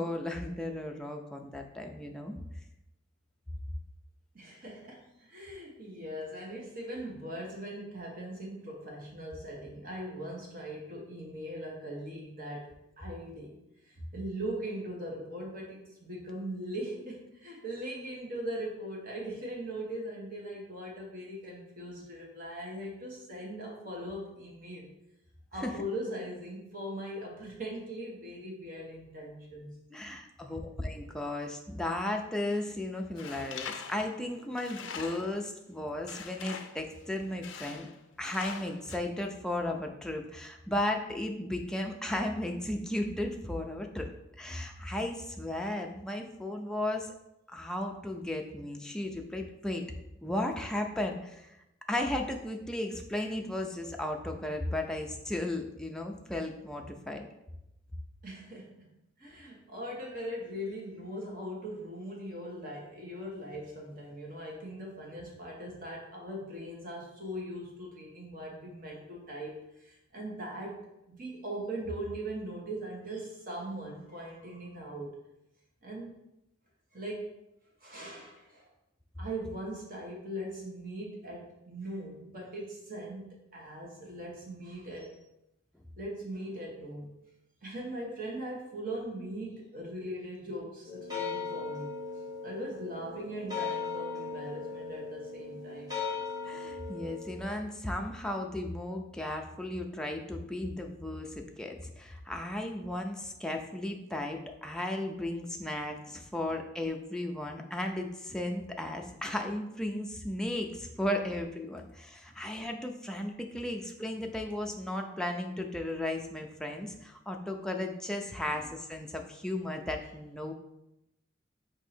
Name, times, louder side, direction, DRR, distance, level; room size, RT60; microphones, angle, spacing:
voice 1, 0.0-2.4 25.6-25.7 29.9-37.9 38.2-44.1 44.4-47.1 47.5-49.8 50.2-51.5 51.9-57.3 96.4-120.5, left 1 dB, 5° left, 2 dB, 0.4 m, -35 dB
voice 2, 4.3-12.7 13.0-13.6 13.8-24.9 25.5-30.0 58.2-58.9 59.2-75.2 75.8-76.1 76.9-77.3 77.8-78.7 79.2-85.2 86.0-87.1 87.6-91.9 92.4-96.0 118.5-118.6, right 1 dB, 50° right, -3 dB, 1.3 m, -40 dB
Tools, 33.2-35.4 36.1-36.8 37.4-38.0 38.3-39.0, left 6 dB, 80° left, 0.4 m, -42 dB
sound 1, 90.9-97.4, left 5 dB, 20° right, 1.1 m, -38 dB
4.6 x 2.7 x 4.3 m, 0.87 s
head